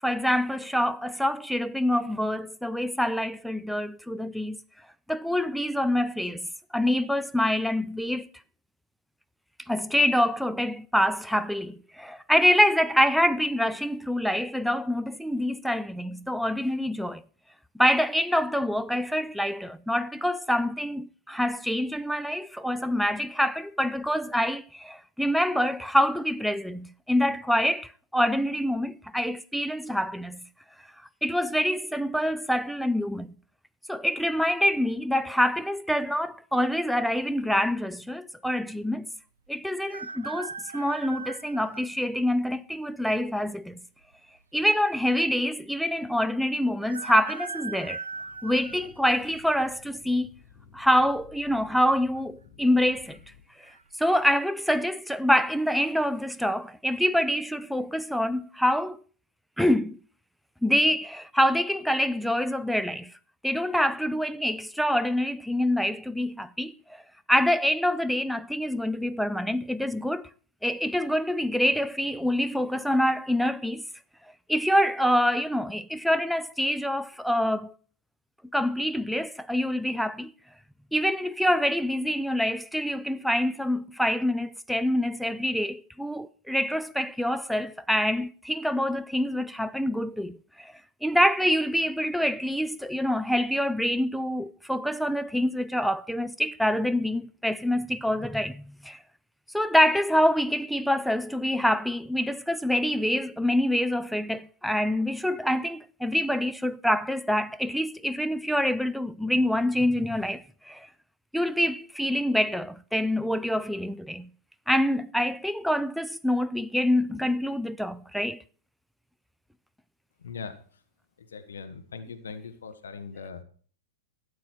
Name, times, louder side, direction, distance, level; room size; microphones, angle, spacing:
voice 1, 0.0-4.6 5.1-6.5 6.7-8.3 9.7-17.2 17.8-30.4 31.2-33.3 33.9-39.1 39.5-43.8 44.5-48.0 48.4-50.3 50.7-53.2 53.6-53.7 54.0-59.0 59.6-60.0 60.6-63.1 63.4-67.0 67.3-70.3 70.6-73.8 74.5-77.7 78.5-80.3 80.9-90.7 91.0-99.0 99.5-110.9 111.3-114.3 114.7-118.4, equal, ahead, 0.4 m, -26 dB
sound 1, 39.9-41.9 42.6-42.7 43.8-44.4 44.7-44.8 45.0-45.1 46.9-49.5 50.0-50.4 51.5-51.9 52.2-52.3 52.8-53.2 53.6-53.8, right 4 dB, 85° right, 0.5 m, -39 dB
sound 2, 48.1-53.4, left 7 dB, 30° left, 4.5 m, -54 dB
voice 2, 120.2-120.8 121.2-123.4, left 5 dB, 75° left, 1.1 m, -40 dB
12.5 x 8.6 x 4.5 m
figure-of-eight pair, 100°, 0 cm